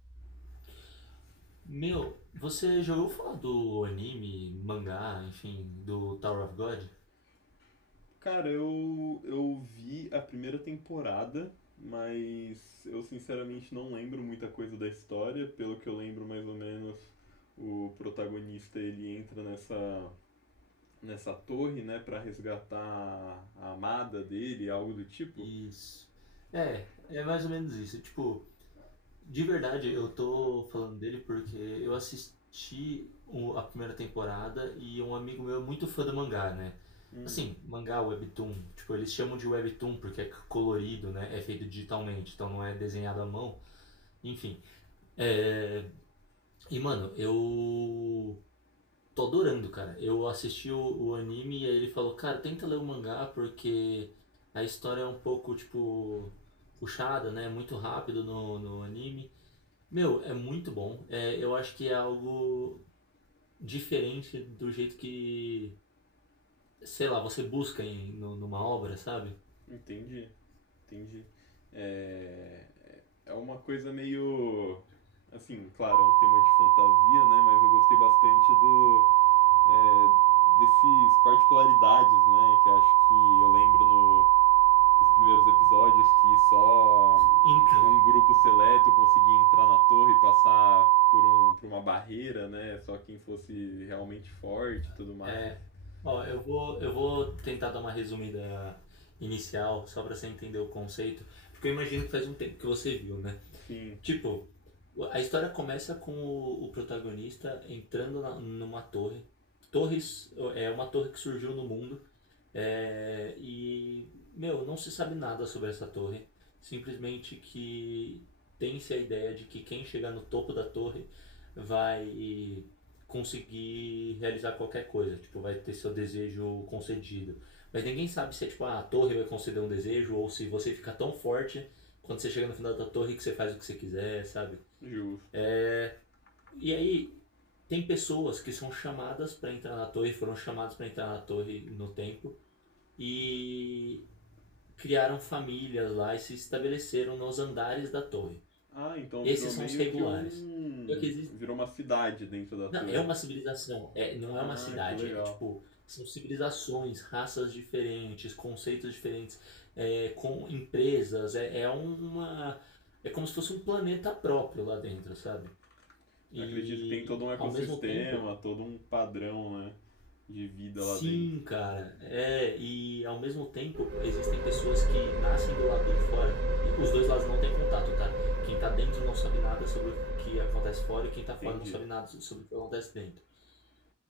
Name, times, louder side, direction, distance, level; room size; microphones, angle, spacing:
voice 1, 0.7-1.0 1.6-6.9 25.4-26.0 26.5-28.4 29.2-36.8 37.2-43.9 44.2-44.8 45.2-46.0 46.7-48.4 49.2-54.1 54.5-56.3 56.8-59.2 59.9-62.8 63.6-65.7 66.8-69.4 85.0-85.2 87.4-87.9 95.2-95.6 96.0-103.7 104.0-104.5 104.9-109.2 109.7-112.1 112.5-116.2 116.6-118.2 118.6-122.7 123.1-131.7 132.0-134.6 135.3-136.0 136.5-137.2 137.7-142.4 143.0-144.1 144.8-148.4 149.2-150.3 150.9-151.4 152.7-155.1 155.4-155.6 155.9-162.8 163.0-165.5 166.3-168.2 170.8-183.1, left 2 dB, 75° left, 3.3 m, -35 dB
voice 2, 8.2-11.5 11.8-17.0 17.6-20.1 21.0-25.5 26.6-26.7 28.8-28.9 29.9-30.0 30.3-30.5 37.1-37.5 69.7-70.3 70.9-71.2 71.7-72.6 73.3-74.8 75.3-79.1 79.6-80.2 80.5-84.3 85.2-95.6 103.7-104.0 134.8-135.2 148.7-153.0 154.0-154.1 154.4-155.4 166.4-169.7 170.3-171.3 181.4-181.8, left 2 dB, 55° left, 2.4 m, -37 dB
sound 1, 75.9-91.5, right 18 dB, 75° right, 0.5 m, -20 dB
sound 2, 173.7-181.6, right 1 dB, 55° right, 0.9 m, -29 dB
8.5 x 3.3 x 4.0 m
head